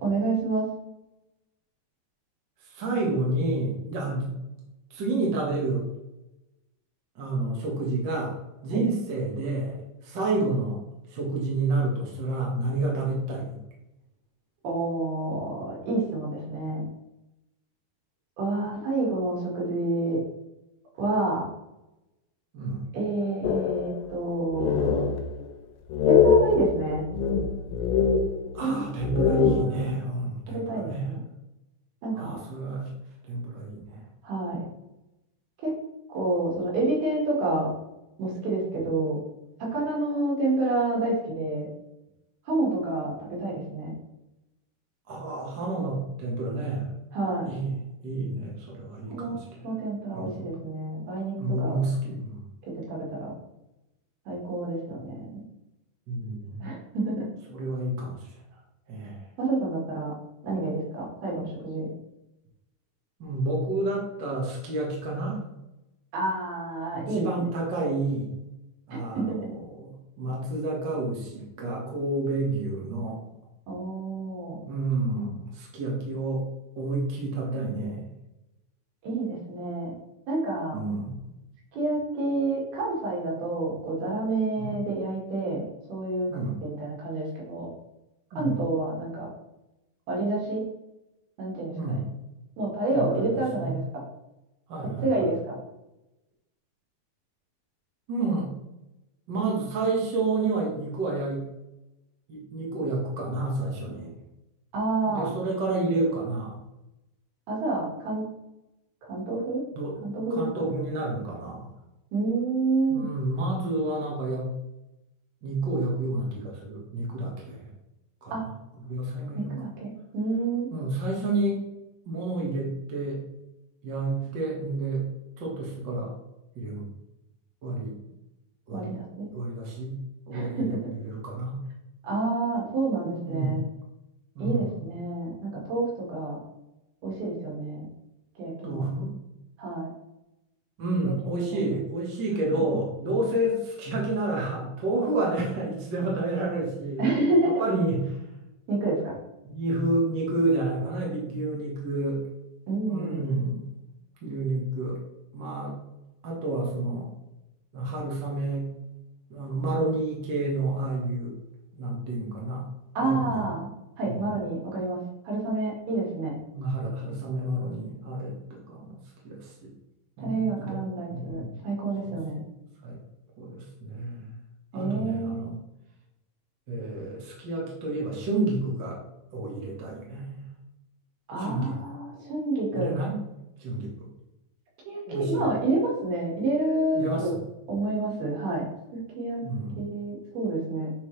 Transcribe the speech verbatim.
お願いします。最後に、じゃあ次に食べるあの食事が人生で最後の食事になるとしたら何が食べたい？おー、いい質問ですね。うわー、最後のお食事は、うん。えーっと、天ぷらがいいですね。ああ、天ぷらいいね。うん、食べ天ぷらね。たいですね。なんああ、か、それは天ぷらいいね。はい。結構、その、エビ天とかも好きですけど、魚の天ぷら大好きで、ハモとか食べたいですね。ああ、ハモの天ぷらね。はい。いい、いいね。それはいいハモかもしれの天ぷらない。美味しいですね。梅肉うん、とか僕も好き。うん。入れて食べたら最高ですよね。うん、それはいいかもしれない。ええ。マサさんだったら何がいいですか、最後の食事。うん、僕だったらすき焼きかな。ああ、いい一番ですね。高い、あの、松阪牛か神戸牛の、おー、うん、すき焼きを思いっきり食べたいね。いいですね。なんか、うん。すき焼き、関西だと、こう、ザラうん。メで焼いて、醤油かけうん。てみたいな感じですけど、関東うん。はなんか、割り出しなんていうんですかね。うん。もうタレあ、を入れちゃうじゃ割り出しね。ないですか。はいどっちはいはい。がいいですか？うん。まず最初には肉は焼い、い肉を焼くかな、最初に。で、あそれから入れるかな。あ、あ、じゃあ、関、関東風ど、関東風ですか？関東風になるんかな。うーん。うん。まずはなんかや、肉を焼くような気がする。肉だけかあ、な。野菜も入れるかな。肉だけ。うーん。うん。最初に物を入れて、焼いて、んで、ちょっとしてから入れる。割り、割り、割り出し。割り出しを入れ、入れるかな。ああ、そうなんですね。うん。ういいですん。ね。なんか豆腐とか美味しいですよね。すき焼きも。豆腐。はい。うすきん、焼き美味しい。もそうです。美味しいけど、どうせすき焼きなら、豆腐はね、いつでも食べられるし、やっぱり肉ですか？ビーフ肉じゃないかな。び牛肉。ううん。ん。牛肉。まあ、あとはその、春雨、あの、マロニー系のああいう、なんていうんかな。マロニああ、はー。い。マロうん。ニー、わかります。春雨、いいですね。まあ、春、春雨マロニー、あれとかも好きだし、うタレがん、で、絡んだやつ、うん、最高ですそうそう、よね。最高ですね。えあとね、あー、の、えーすき焼きといえば春菊がを入れたいね。春菊。ああ、春菊。入れない？春菊。すき焼き、美味しい。まあ、入れますね。入れる入れます。と思います。はい。すき焼うん。き、そうですね。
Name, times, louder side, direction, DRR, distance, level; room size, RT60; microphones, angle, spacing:
voice 1, 0.0-0.7 8.7-8.8 14.6-16.9 18.4-20.2 21.0-21.5 22.9-25.1 26.1-27.0 28.6-28.9 29.1-30.1 30.5-31.2 32.0-32.4 34.2-34.7 35.6-35.7 36.1-37.7 38.2-39.2 39.6-41.7 42.5-43.9 47.1-47.5 49.1-51.8 52.9-53.3 54.3-55.4 56.6-57.3 59.4-60.1 60.4-61.9 66.1-67.3 69.2-69.5 73.7-74.7 79.0-79.9 80.3-80.8 81.7-85.6 85.9-87.7 88.4-89.3 90.1-90.6 91.4-92.0 92.6-94.0 95.0-95.6 104.7-105.3 107.5-108.3 109.0-109.7 110.0-110.6 112.1-113.1 118.3-118.4 119.4-120.7 128.7-129.3 130.3-130.9 132.0-133.6 134.4-136.4 137.0-137.9 138.4-138.9 139.6-139.9 141.0-141.4 142.6-142.7 147.0-147.5 148.7-149.2 152.7-153.3 163.0-163.7 164.0-165.0 165.3-166.4 170.2-172.4 174.7-175.5 181.3-182.9 184.9-187.3 187.7-188.6 188.9-189.4 189.8-190.9, right 2 dB, 85° right, -3 dB, 3.9 m, -29 dB
voice 2, 2.7-4.4 4.9-5.9 7.1-8.4 8.6-10.8 11.1-13.6 22.5-22.8 28.5-31.1 32.1-32.9 33.3-34.0 45.1-46.9 47.5-49.6 50.1-50.5 51.4-52.4 56.1-56.7 57.5-58.2 58.9-59.2 63.2-65.4 66.9-68.4 68.9-73.2 74.6-76.5 76.7-78.1 80.7-81.2 84.6-84.8 86.3-86.6 88.3-88.7 91.7-92.1 92.9-93.7 94.7-95.3 98.1-98.5 99.3-101.5 102.3-104.2 105.0-106.6 109.7-110.0 110.3-111.7 112.9-114.5 115.4-117.7 118.2-118.4 118.8-119.6 120.7-121.6 122.0-123.2 123.8-125.1 125.4-126.1 126.5-126.9 127.6-128.0 128.7-129.0 129.3-130.0 130.3-131.6 133.3-133.6 134.3-134.8 138.6-139.1 140.8-147.0 147.4-148.2 149.4-152.2 152.9-153.6 154.2-155.0 155.3-155.8 156.2-157.1 157.7-158.7 159.3-161.3 161.7-162.6 163.0-163.5 164.0-164.3 166.5-169.7 170.2-170.8 171.1-171.6 172.0-172.2 172.8-173.0 173.4-174.4 174.7-175.6 176.7-179.0 179.3-180.5 181.4-181.7 182.7-183.2 183.6-183.9 185.1-185.5 186.9-187.4 189.4-189.8, right 2 dB, 45° right, -2 dB, 1.5 m, -30 dB
sound 1, 23.4-24.3 24.5-25.5 25.9-28.7 29.0-30.0, left 7 dB, 85° left, 2.4 m, -24 dB
8.5 x 4.2 x 3.3 m, 0.92 s
omnidirectional pair, 4.2 m